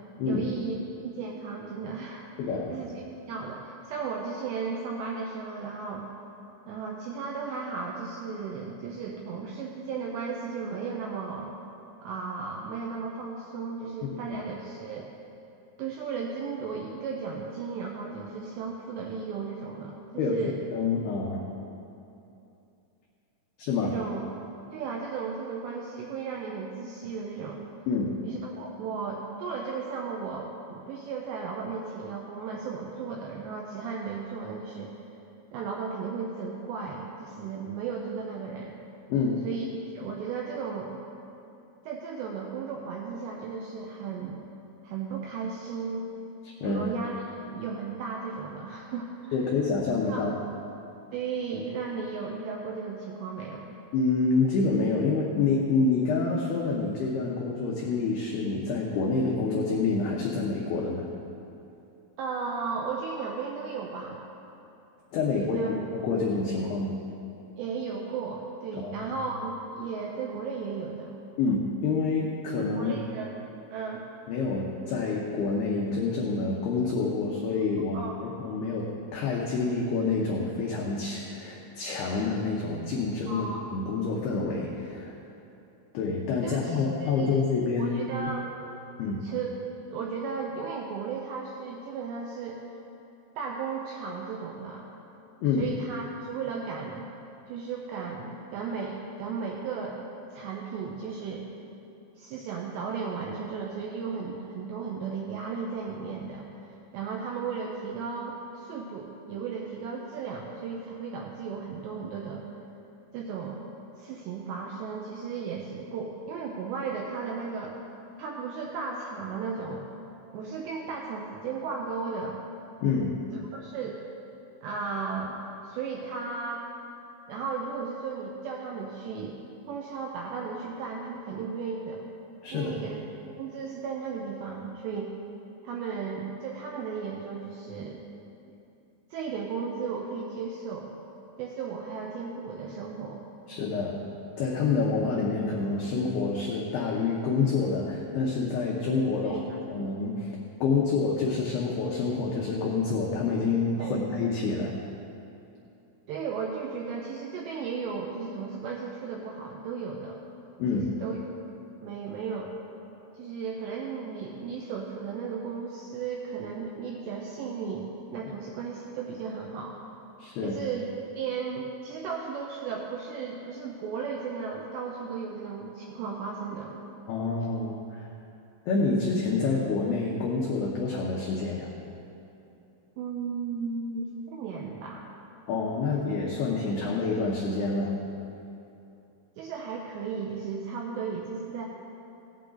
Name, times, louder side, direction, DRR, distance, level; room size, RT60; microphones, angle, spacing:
voice 1, 0.3-0.8 1.0-2.3 2.7-2.9 3.3-6.1 6.7-11.5 12.0-15.1 15.8-20.6 23.8-24.2 24.7-27.6 28.2-34.9 35.5-38.8 39.4-40.9 41.9-44.4 44.8-46.1 46.6-47.2 47.4-49.4 50.1-50.3 51.1-53.8 62.2-64.2 65.4-65.7 67.6-71.2 72.8-73.3 73.7-74.0 77.9-78.2 83.3-83.7 86.4-87.4 87.8-88.5 89.2-89.6 89.9-92.8 93.4-94.9 95.6-97.1 97.5-100.0 100.3-101.5 102.2-112.4 113.1-113.7 114.0-117.8 118.2-119.8 120.3-122.4 123.3-124.0 124.6-125.4 125.7-126.6 127.3-129.4 129.7-132.1 132.5-133.0 133.3-135.1 135.6-138.0 139.1-141.0 141.4-143.3 149.2-149.4 153.8-154.0 156.1-160.3 160.7-161.4 161.8-162.5 163.1-169.8 170.4-170.9 171.2-176.8 183.0-185.1 189.4-191.6, right 5 dB, 85° right, -1 dB, 2.5 m, -35 dB
voice 2, 2.4-2.7 14.0-14.2 20.2-21.5 23.6-23.9 27.9-28.1 39.1-39.4 46.6-46.8 49.3-50.3 53.9-61.1 65.1-66.9 68.7-69.1 71.4-73.0 74.3-85.2 85.9-88.0 89.0-89.2 95.4-95.7 122.8-123.2 132.4-132.7 143.5-144.0 144.4-150.3 150.6-154.7 160.6-160.9 170.2-170.6 177.1-178.1 178.7-181.7 185.5-188.0, left 4 dB, 85° left, -2 dB, 2.2 m, -27 dB
16.5 x 8.8 x 3.9 m, 2.8 s
omnidirectional pair, 5.8 m